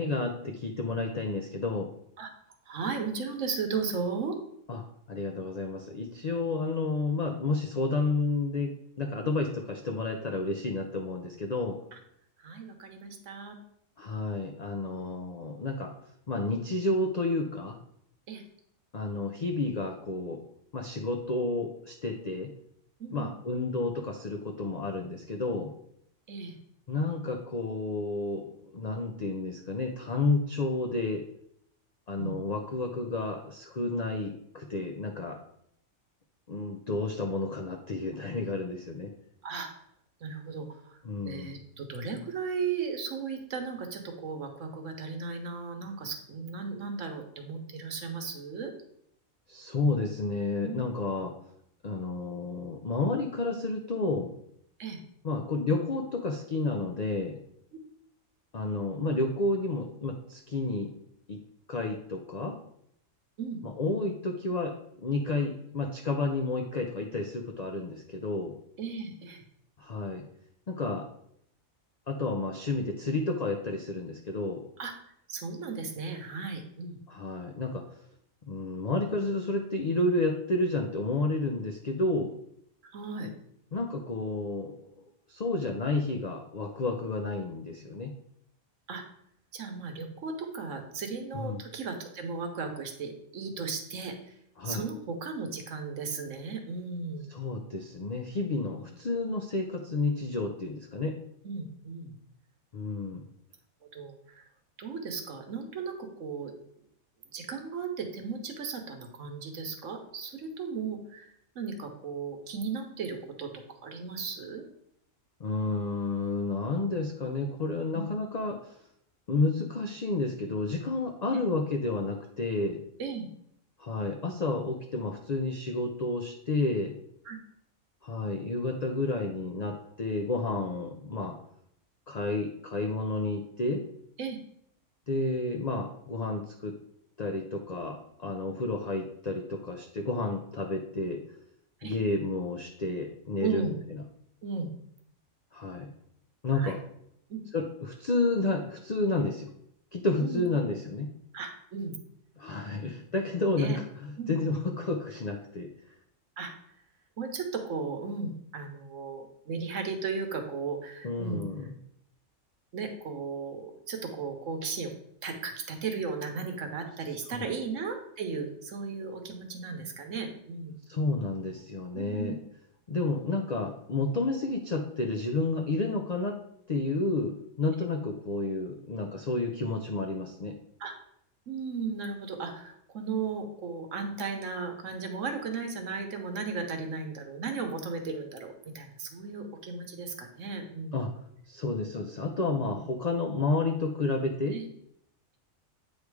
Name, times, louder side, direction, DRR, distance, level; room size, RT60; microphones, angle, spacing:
voice 1, 0.0-1.9 4.7-4.8 5.1-11.8 14.0-15.9 16.3-17.8 18.9-20.4 20.7-22.5 23.1-25.7 26.9-31.2 32.1-35.4 36.5-39.1 41.0-41.6 49.5-51.3 51.8-54.3 55.2-57.4 58.5-60.9 61.3-61.4 61.7-62.6 63.6-68.5 69.8-70.3 70.7-71.0 72.1-74.6 77.1-77.8 78.5-82.3 83.7-85.0 85.3-88.1 91.3-91.6 94.6-94.8 97.3-101.2 102.7-103.2 115.4-118.7 119.3-122.8 123.8-126.9 128.0-131.4 132.1-133.8 135.1-136.7 137.2-141.2 141.8-143.7 145.5-145.9 146.4-146.8 147.5-149.5 149.9-151.1 152.4-155.7 161.0-161.7 167.3-167.5 170.9-172.3 172.9-176.4 176.7-180.5 190.9-191.1 191.5-194.6, left 3 dB, 60° left, 3 dB, 0.4 m, -31 dB
voice 2, 2.7-4.4 11.9-12.0 12.4-13.6 18.3-18.4 23.0-23.3 26.3-26.5 32.1-32.3 39.4-39.7 40.2-41.0 41.2-48.7 50.6-50.8 54.8-55.0 63.4-63.6 68.8-69.4 74.8-74.9 75.3-77.0 82.8-83.3 88.9-89.0 89.5-94.3 94.6-97.3 98.5-98.7 101.4-102.1 103.9-104.4 104.8-106.5 107.3-114.6 117.9-118.1 121.3-121.4 123.0-123.3 127.2-127.4 134.2-134.4 137.6-137.9 141.8-142.0 143.4-143.8 144.4-144.7 146.5-146.8 147.3-147.4 150.2-150.5 151.3-151.9 153.6-153.8 154.2-154.3 156.4-156.5 157.2-161.4 162.7-164.9 165.2-170.7 171.9-172.4 180.8-180.9 181.5-191.0 192.5-192.8 194.5-194.7, right 5 dB, 65° right, 5 dB, 1.2 m, -36 dB
8.5 x 3.2 x 4.7 m, 0.72 s
omnidirectional pair, 1.5 m